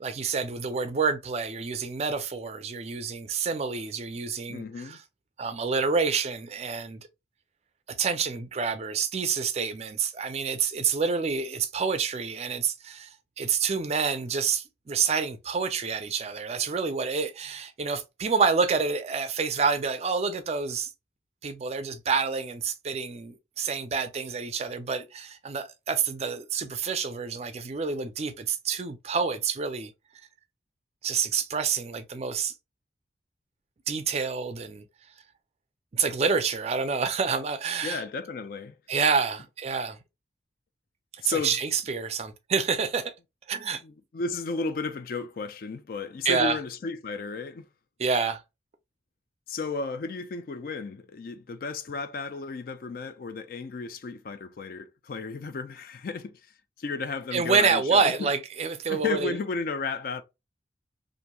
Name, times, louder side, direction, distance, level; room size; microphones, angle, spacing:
voice 1, 0.0-5.0 5.4-7.1 8.0-20.9 21.4-29.9 31.0-32.5 33.9-34.8 35.9-38.0 38.9-40.0 41.1-43.1 43.5-43.8 46.2-46.6 48.0-48.4 57.3-59.4, right 5 dB, 35° right, 0.4 m, -28 dB
voice 2, 4.5-5.0 37.8-38.8 41.2-41.6 43.8-47.7 49.5-56.4 56.8-58.3 58.9-60.2, left 4 dB, 50° left, 0.3 m, -33 dB
2.9 x 2.5 x 2.2 m
head